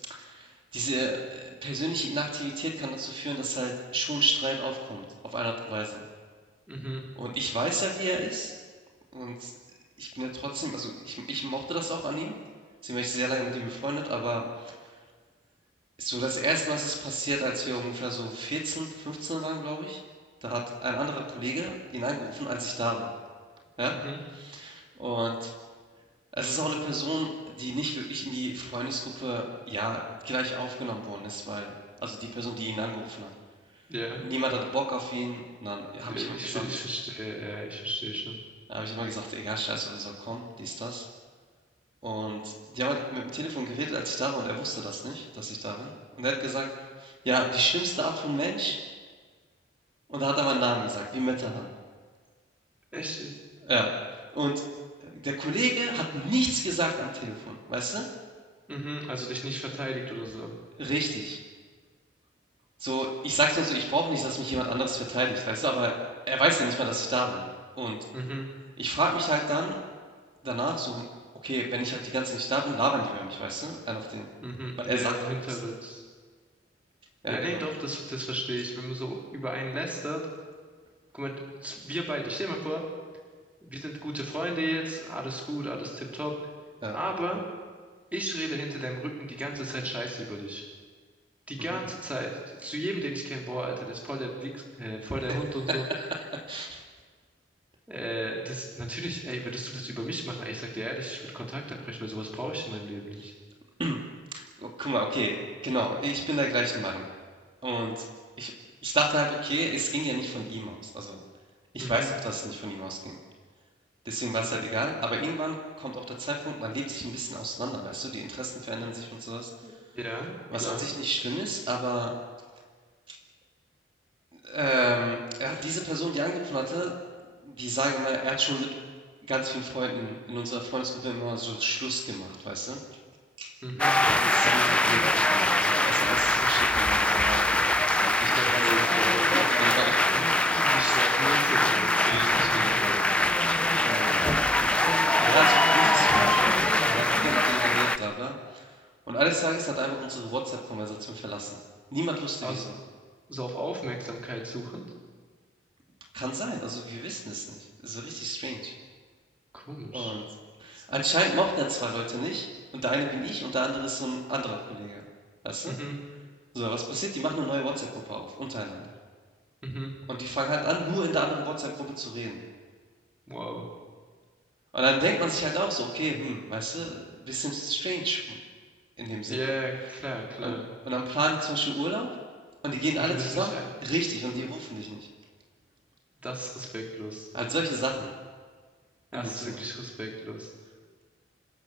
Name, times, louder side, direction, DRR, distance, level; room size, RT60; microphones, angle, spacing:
voice 1, 0.1-6.0 7.2-8.5 9.1-9.5 10.0-12.3 12.8-14.8 16.0-20.0 20.4-23.1 23.8-24.0 24.4-25.5 26.3-33.3 34.2-36.6 38.7-41.1 42.0-48.8 50.1-51.7 53.6-53.9 54.3-54.6 55.0-58.1 60.8-61.4 62.8-65.9 66.3-67.5 67.8-68.0 68.8-69.8 70.4-71.1 71.4-74.3 74.8-75.6 77.2-77.6 86.8-87.0 91.7-91.8 96.0-96.1 96.5-96.8 103.8-104.0 104.3-105.4 105.6-107.1 107.6-108.1 108.4-108.5 108.8-111.2 111.7-113.2 114.0-119.5 120.5-122.1 123.1-123.2 124.4-126.9 127.4-128.7 129.2-132.8 133.4-133.5 134.2-137.5 137.9-138.8 139.3-140.4 140.8-141.0 142.1-142.8 143.8-144.3 145.2-146.4 146.8-148.8 149.1-151.6 151.9-152.7 156.1-158.7 159.9-160.2 160.6-162.5 162.7-165.1 165.4-165.8 166.5-168.9 170.1-172.4 174.7-178.4 179.0-179.4 180.4-180.6 180.9-182.1 182.6-183.6 183.8-185.1 187.3-188.1 189.1-189.6, right 1 dB, 30° right, 2 dB, 2.3 m, -30 dB
voice 2, 6.7-7.0 24.0-24.2 33.9-34.2 36.1-38.4 52.9-53.3 58.7-60.5 68.1-68.5 74.4-76.0 77.3-80.2 81.1-81.3 81.6-82.8 83.6-86.3 86.9-87.4 88.1-90.6 91.5-95.8 97.9-103.3 111.8-112.1 119.6-120.9 133.6-134.0 136.3-136.5 138.3-139.3 139.8-143.0 143.2-143.5 152.4-152.6 153.3-154.8 159.5-160.1 165.6-165.9 169.6-169.9 173.3-173.6 179.3-180.7 183.0-183.7 184.3-184.5 186.2-187.3 189.1-190.5, right 1 dB, 10° right, -1 dB, 3.9 m, -35 dB
sound 1, 133.8-148.0, left 1 dB, 5° left, 0.6 m, -23 dB
26.5 x 17.5 x 7.2 m, 1.5 s
head